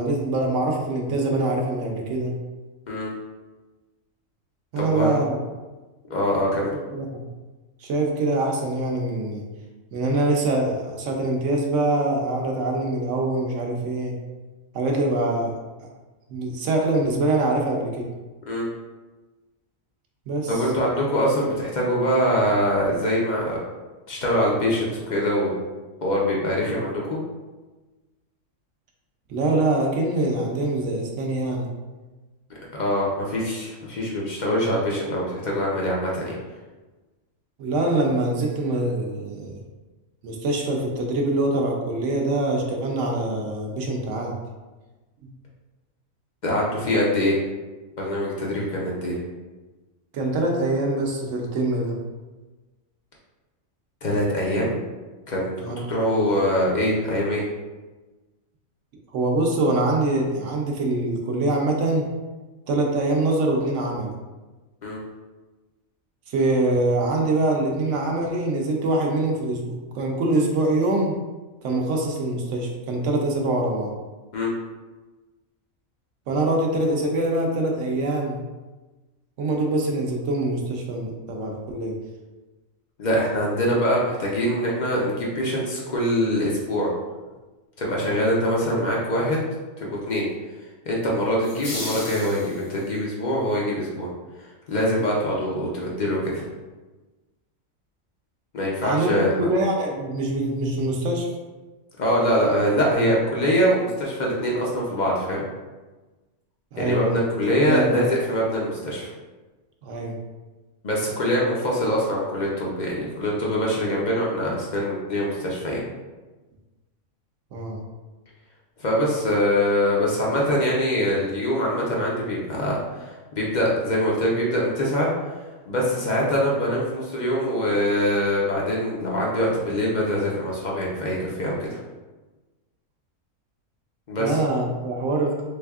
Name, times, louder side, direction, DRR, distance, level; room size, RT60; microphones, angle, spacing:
voice 1, 0.0-2.3 4.7-5.4 6.7-7.3 7.8-9.4 9.9-14.1 14.7-15.6 16.3-18.1 20.3-20.6 29.3-31.7 37.6-39.6 40.2-44.3 45.2-45.3 50.1-51.9 55.6-55.9 59.1-62.1 62.7-64.1 66.3-71.1 71.6-73.9 76.3-78.4 79.4-82.0 98.8-101.3 106.7-107.3 107.6-108.1 109.8-110.2 117.5-117.8 134.2-135.4, right 2 dB, 70° right, 1 dB, 0.9 m, -24 dB
voice 2, 4.8-5.1 6.1-6.7 18.5-18.7 20.5-23.6 24.1-25.5 26.0-27.2 32.7-36.4 46.4-47.4 48.0-49.2 54.0-54.8 55.3-55.6 55.9-57.4 64.8-65.0 74.3-74.5 83.0-86.9 87.8-89.4 89.8-90.3 90.9-94.1 94.7-96.4 98.5-99.3 102.0-105.4 106.8-109.1 110.8-115.8 118.8-125.1 125.7-131.8 134.1-134.4, equal, 50° left, -4 dB, 0.5 m, -23 dB
sound 1, 91.4-93.0, left 1 dB, 70° left, 1.4 m, -35 dB
3.4 x 3.3 x 2.3 m, 1.2 s
omnidirectional pair, 1.4 m